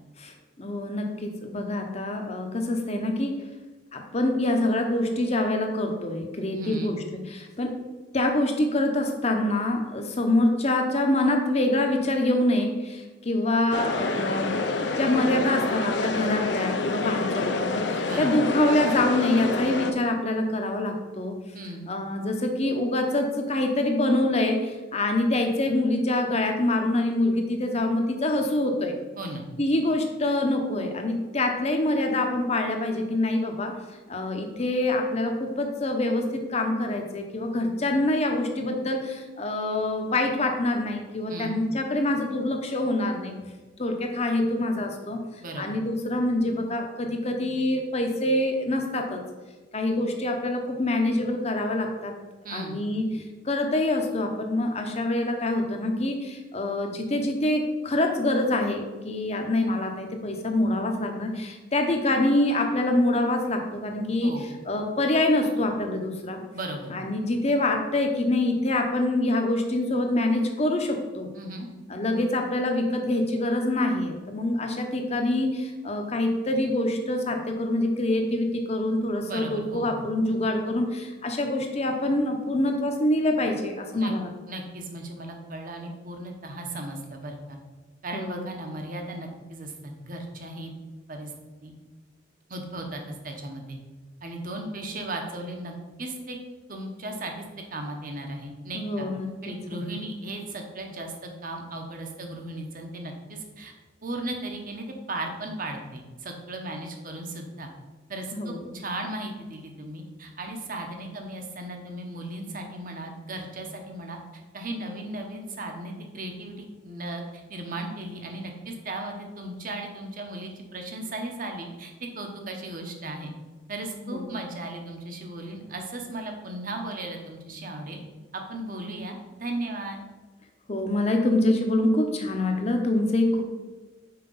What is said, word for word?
हो, नक्कीच. बघा आता अ, कसं असतंय ना, की आपण या सगळ्या गोष्टी ज्यावेळेला करतोय, क्रिएटिव्ह हं. गोष्टी, पण त्या गोष्टी करत असताना समोरच्याच्या मनात वेगळा विचार येऊ नये किंवा अ, ज्या मर्यादा असतात आपल्या घरातल्या किंवा बाहेरच्या लोकांच्या, त्या दुखावल्या जाऊ नये याचाही विचार आपल्याला करावा लागतो. हं. अ, जसं की उगाचच काहीतरी बनवलंय आणि द्यायचंय मुलीच्या गळ्यात मारून आणि मुलगी तिथे जाऊन मग तिचं हसू होतंय. हो ना. तीही गोष्ट नकोय आणि त्यातल्याही मर्यादा आपण पाळल्या पाहिजे, की नाही बाबा अ, इथे आपल्याला खूपच व्यवस्थित काम करायचंय किंवा घरच्यांना या गोष्टीबद्दल अ, वाईट वाटणार नाही किंवा हं. त्यांच्याकडे माझं दुर्लक्ष होणार नाही. थोडक्यात हा हेतू माझा असतो. बरोबर. आणि दुसरा म्हणजे बघा कधी-कधी पैसे नसतातच. काही गोष्टी आपल्याला खूप मॅनेजेबल कराव्या लागतात हं. आणि करतही असतो आपण. मग अशा वेळेला काय होतं ना, की अ, जिथे-जिथे खरंच गरज आहे, की यार नाही मला आता इथे पैसा मोडावाच लागणार. त्या ठिकाणी आपल्याला मोडावाच लागतो कारण की हो. अ, पर्याय नसतो आपल्याकडे दुसरा. बरोबर. आणि जिथे वाटतंय, की नाही इथे आपण ह्या गोष्टींसोबत मॅनेज करू शकतो. हं, हं. अ, लगेच आपल्याला विकत घ्यायची गरज नाहीये. तर मग अशा ठिकाणी अ, काहीतरी गोष्ट साध्य करून म्हणजे क्रिएटिव्हिटी करून, थोडंसं बरोबर. डोकं हो, हो. वापरून, जुगाड करून अशा गोष्टी आपण पूर्णत्वास नेल्या पाहिजे, असं नक्क मला वाटतं. नक्कीच. म्हणजे मला कळलं आणि पूर्णतः समजलं बरं का. कारण बघा हो. ना, मर्यादा नक्कीच असतात. घरच्याही परिस्थिती उद्भवतातच त्याच्यामध्ये आणि दोन पैसे वाचवले नक्कीच ते तुमच्यासाठीच ते कामात येणार आहे, नाही का? हो, आणि नक्कीच. हो. गृहिणी हे सगळ्यात जास्त काम अवघड असतं गृहिणीचं आणि ते नक्कीच पूर्ण तरीकेने ते पार पण पाडते, सगळं मॅनेज करून सुद्धा. खरंच खूप हो. छान माहिती दिली तुम्ही आणि साधने कमी असताना तुम्ही मुलींसाठी म्हणा, घरच्यासाठी म्हणा, काही नवीन-नवीन साधने ती क्रिएटिव्हिटी न निर्माण केली आणि नक्कीच त्यामध्ये तुमच्या आणि तुमच्या मुलीची प्रशंसाही झाली. ती कौतुकाची गोष्ट आहे. खरंच खूप हो. मजा आली तुमच्याशी बोलून. असंच मला पुन्हा बोलायला तुमच्याशी आवडेल. आपण बोलूया. धन्यवाद. हो, मलाही तुमच्याशी बोलून खूप छान वाटलं. तुमचेही खूप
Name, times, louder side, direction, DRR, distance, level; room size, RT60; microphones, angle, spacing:
voice 1, 0.2-3.4 3.9-7.7 8.1-14.6 15.0-21.4 21.9-28.9 29.6-33.8 34.1-43.4 43.8-45.2 45.6-49.2 49.7-52.1 52.5-66.4 66.9-71.3 71.9-84.3 88.1-88.4 98.7-99.9 108.3-108.8 124.1-124.3 130.7-133.4, left 1 dB, 35° left, 4 dB, 0.9 m, -25 dB
voice 2, 6.5-6.9 18.0-18.3 21.5-21.9 29.2-29.5 41.3-41.6 45.4-45.7 52.4-52.8 64.2-64.5 66.5-66.9 71.3-71.7 79.2-79.9 83.9-84.1 84.5-87.6 88.0-90.7 91.1-91.3 91.6-91.7 92.5-93.8 94.2-96.4 96.7-97.3 97.7-99.1 99.4-103.7 104.0-107.7 108.1-114.2 114.5-116.6 116.8-123.3 123.7-128.0 128.3-130.0, right 1 dB, 45° right, 3 dB, 1.0 m, -36 dB
sound 1, 13.7-19.9, left 3 dB, 60° left, 0.6 m, -28 dB
5.8 x 4.8 x 5.5 m, 1.3 s
head